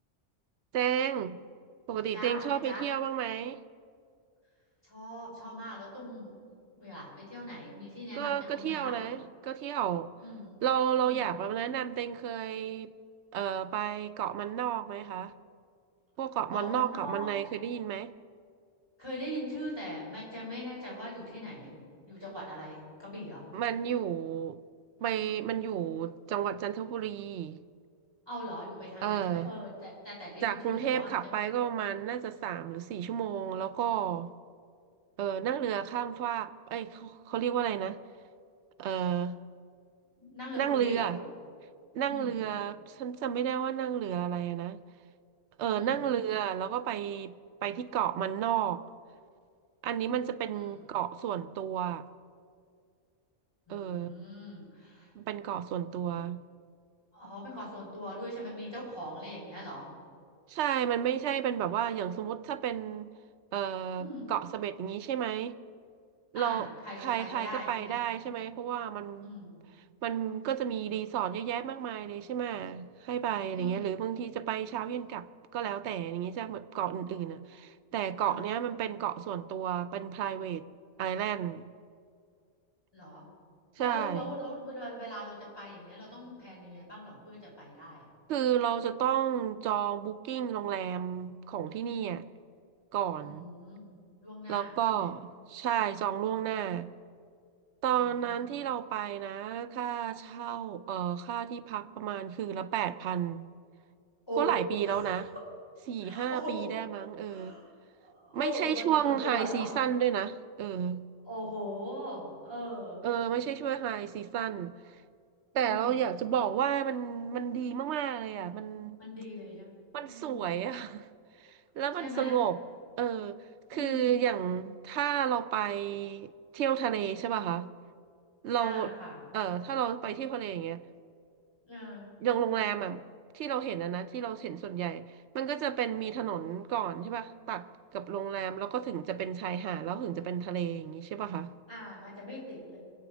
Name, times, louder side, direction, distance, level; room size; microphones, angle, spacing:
voice 1, 0.7-1.4 1.9-3.6 8.2-10.1 10.6-12.9 13.3-15.4 16.2-18.1 23.5-24.6 25.0-27.6 29.0-29.5 30.4-34.3 35.2-38.0 38.8-39.4 40.6-41.2 41.9-44.8 45.6-48.8 49.8-52.1 53.7-54.1 55.2-56.4 60.5-63.1 63.5-65.6 66.3-66.7 67.0-69.3 70.0-75.3 75.5-80.7 81.0-81.7 83.8-84.3 88.3-92.3 92.9-93.5 94.5-96.9 97.8-103.5 104.4-105.3 105.9-107.5 108.3-111.1 113.0-114.8 115.5-119.0 119.9-121.1 121.8-122.6 123.0-123.4 123.7-127.7 128.4-128.9 129.3-130.8 132.2-133.0 133.3-135.1 135.3-137.7 137.9-141.5, right 9 dB, 80° right, 0.9 m, -32 dB
voice 2, 2.1-2.9 4.8-6.3 6.7-9.0 10.2-10.5 11.0-11.3 16.5-17.3 19.0-21.7 22.1-23.4 28.3-31.3 40.2-41.1 42.1-42.4 45.7-46.0 50.7-50.8 53.7-55.1 57.1-59.9 64.0-64.3 66.3-68.0 69.2-69.6 73.5-73.9 78.2-78.5 82.9-83.3 83.8-88.1 93.2-93.9 94.2-95.1 97.9-98.4 104.3-104.5 104.8-105.1 106.0-106.6 107.2-107.7 108.0-109.7 111.2-113.0 115.6-116.0 118.3-119.7 120.0-120.6 122.0-122.4 123.7-124.2 128.6-129.2 131.6-132.1 141.7-142.8, equal, 20° left, 5.5 m, -41 dB
25.0 x 8.4 x 6.2 m
omnidirectional pair, 1.1 m